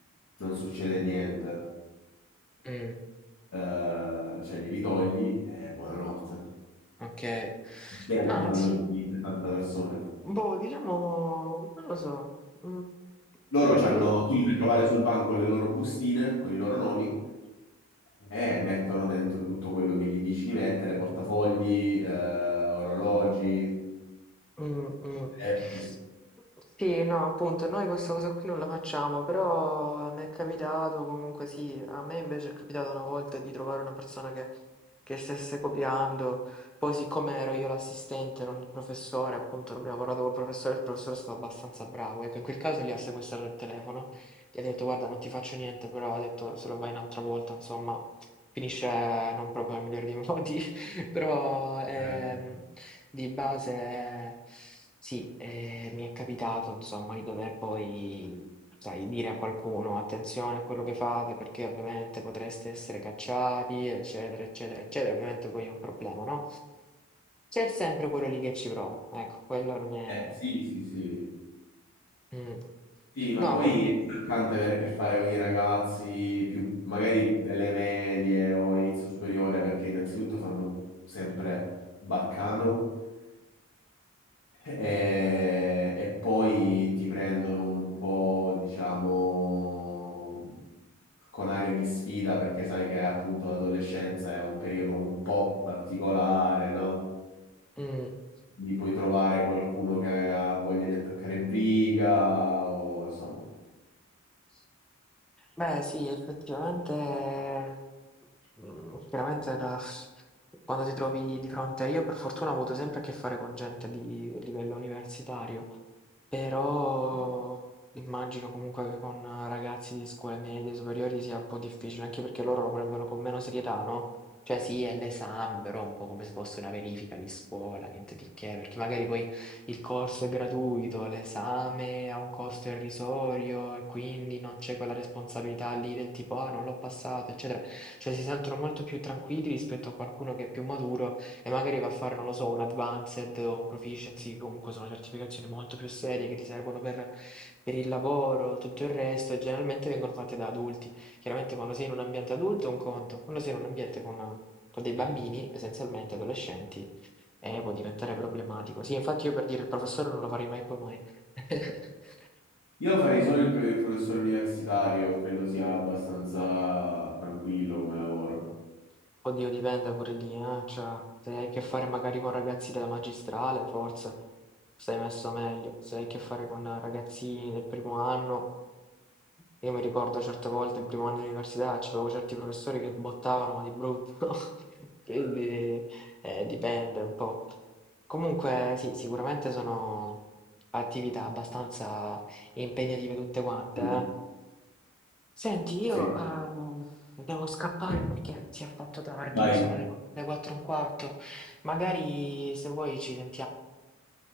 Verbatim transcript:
non succede niente. Eh, cioè li togli e buonanotte. Ok. Beh, ma No, fanno sì. di settanta persone. Boh, diciamo, non lo so. Mm, Loro c'hanno, tu li fai trovare sul banco le loro bustine con i loro nomi e mettono dentro tutto quello che gli dici di mettere, portafogli, eh, orologi, mm, mm. telefono. Sì, no, appunto, noi questa cosa qui non la facciamo, però mi è capitato comunque sì, a me invece è capitato una volta di trovare una persona che, che stesse copiando, poi siccome ero io l'assistente, non il professore, appunto non abbiamo parlato col professore, il professore è stato abbastanza bravo, ecco, in quel caso gli ha sequestrato il telefono, gli ha detto guarda non ti faccio niente, però ha detto se lo fai un'altra volta, insomma, finisce non proprio nel migliore dei modi, però ehm, di base sì, eh, mi è capitato insomma di dover poi, sai, dire a qualcuno attenzione a quello che fate perché ovviamente potreste essere cacciati, eccetera, eccetera, eccetera, ovviamente poi è un problema, no? C'è sempre quello lì che ci prova, ecco, quello non Eh, è... sì, sì, sì. Mm. Sì, ma No, poi è com- importante avere a che fare con i ragazzi, più, magari delle medie o inizio superiore, perché innanzitutto fanno sempre baccano e, e poi ti prendono un po', diciamo, con aria di sfida, perché sai che appunto l'adolescenza è un periodo un po' particolare, no? mm. Di puoi trovare qualcuno che ha voglia di attaccare in riga o insomma. Beh, sì, effettivamente, mm, chiaramente la- quando ti trovi di fronte, io per fortuna ho avuto sempre a che fare con gente di livello universitario, però immagino comunque che con ragazzi di scuole medie, superiori sia un po' difficile, anche perché loro lo prendono con meno serietà, no? Cioè sì, è l'esame, però un po' come se fosse una verifica di scuola, niente di che, perché magari poi il corso è gratuito, l'esame ha un costo irrisorio e quindi non c'è quella responsabilità lì del tipo ah non l'ho passato, eccetera. Cioè si sentono molto più tranquilli rispetto a qualcuno che è più maturo e magari va a fare, non lo so, un advanced o un proficiency, comunque sono certificazioni molto più serie che ti servono per, per il lavoro, tutto il resto, e generalmente vengono fatte da adulti. Chiaramente quando sei in un ambiente adulto è un conto, quando sei in un ambiente con, con dei bambini, essenzialmente adolescenti, eh, può diventare problematico. Sì, infatti io per dire il professore non lo farei mai poi mai. Io farei solo il, il professore universitario, credo sia abbastanza tranquillo come lavoro. Oddio, dipende pure lì, eh? Cioè, se hai a che fare magari con ragazzi della magistrale, forse stai messo meglio. Se hai a che fare con ragazzini del primo anno, io mi ricordo certe volte il primo anno di università c'avevo certi professori che bottavano ma di brutto, quindi eh, dipende un po'. Comunque sì, sicuramente sono attività abbastanza impegnative tutte quante, eh. Senti, io Sì. ehm, devo scappare perché si è fatto tardi, Vai. sono le, le quattro e un quarto. Magari se vuoi ci sentiamo.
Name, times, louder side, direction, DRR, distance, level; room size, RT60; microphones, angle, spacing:
voice 1, 0.4-1.6 3.5-6.4 7.9-10.1 13.5-17.2 18.2-23.8 25.4-26.0 52.0-52.2 70.1-71.3 73.2-80.8 81.1-81.7 82.0-82.9 84.6-90.6 91.3-97.1 98.6-103.4 162.8-168.5 193.8-194.0 195.9-196.1 197.9-198.0 199.3-199.8, left 1 dB, 70° left, -6 dB, 0.7 m, -29 dB
voice 2, 2.6-3.0 7.0-8.8 10.2-12.3 12.6-12.8 13.6-14.2 24.6-25.3 25.6-25.9 26.8-34.5 35.1-48.0 48.5-58.5 58.8-66.6 67.5-70.4 72.3-72.6 73.4-73.7 97.8-98.1 105.6-107.8 108.6-110.1 110.7-115.6 116.3-117.6 117.9-124.0 124.5-154.4 154.7-156.9 157.4-161.0 161.4-162.2 169.2-174.2 174.8-178.4 179.6-184.5 184.8-187.4 188.1-190.2 190.7-194.1 195.4-196.9 197.2-203.5, equal, 5° left, 2 dB, 0.3 m, -34 dB
5.0 x 3.0 x 2.5 m, 1.1 s
head